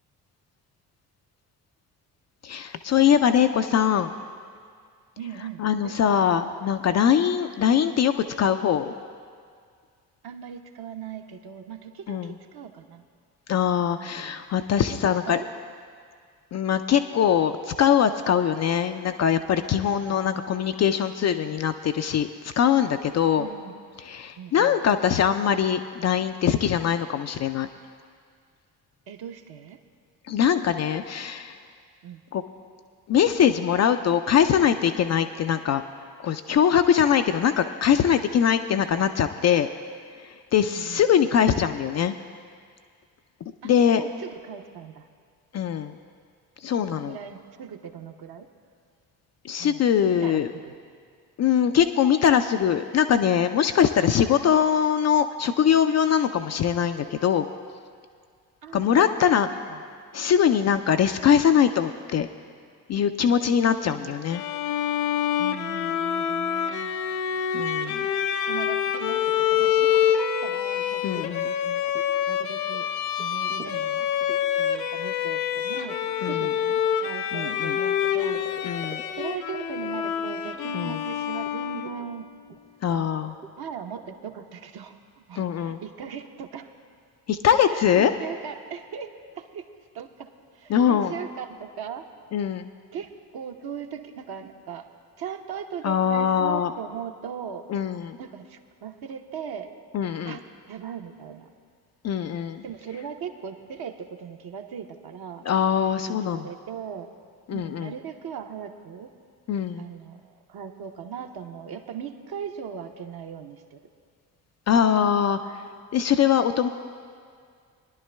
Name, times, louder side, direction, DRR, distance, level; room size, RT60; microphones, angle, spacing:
voice 1, 2.4-4.1 5.6-8.1 8.4-8.9 12.1-12.3 13.5-15.4 16.5-23.5 24.1-27.7 30.3-31.6 32.3-32.4 33.1-35.8 36.2-39.7 40.5-42.1 43.6-44.0 45.5-46.0 46.6-47.2 49.4-50.5 51.4-57.5 58.7-59.5 60.1-62.3 62.9-64.4 67.5-68.1 71.0-71.5 76.2-76.4 77.3-77.7 78.6-79.0 80.7-81.0 82.8-83.3 85.4-85.8 87.3-88.1 90.7-91.1 92.3-92.7 95.8-96.7 97.7-98.2 99.9-100.3 102.0-102.6 105.5-106.4 107.5-107.9 109.5-109.8 114.7-115.4 115.9-116.7, left 8 dB, 35° left, 8 dB, 0.4 m, -22 dB
voice 2, 5.2-6.4 10.2-13.0 13.9-14.4 14.9-15.5 19.9-20.6 23.4-23.8 24.4-24.8 29.1-29.8 32.0-32.2 40.6-41.0 43.6-45.1 46.8-48.5 49.6-50.8 58.6-59.1 59.4-59.8 63.7-64.1 65.4-66.9 68.5-72.0 72.3-72.9 73.2-78.4 78.7-82.3 82.9-83.1 83.6-86.7 87.7-89.7 89.9-92.1 92.9-94.9 95.2-97.7 98.2-99.7 100.2-101.5 102.6-105.4 106.1-107.1 107.5-109.1 109.8-113.8, right 7 dB, 50° right, 5 dB, 1.0 m, -39 dB
Bowed string instrument, 64.3-82.1, left 9 dB, 80° left, 0.6 m, -26 dB
sound 1, 70.9-71.3 71.6-72.2 72.4-72.9 73.2-73.8 74.2-74.4 75.9-79.2 79.5-79.9 81.4-81.5 81.8-82.1 82.5-82.6 82.9-83.0 83.2-83.5 84.0-84.4, right 4 dB, 85° right, 1.0 m, -45 dB
23.5 x 11.0 x 2.2 m, 2.1 s
hypercardioid pair, 45°, 48 cm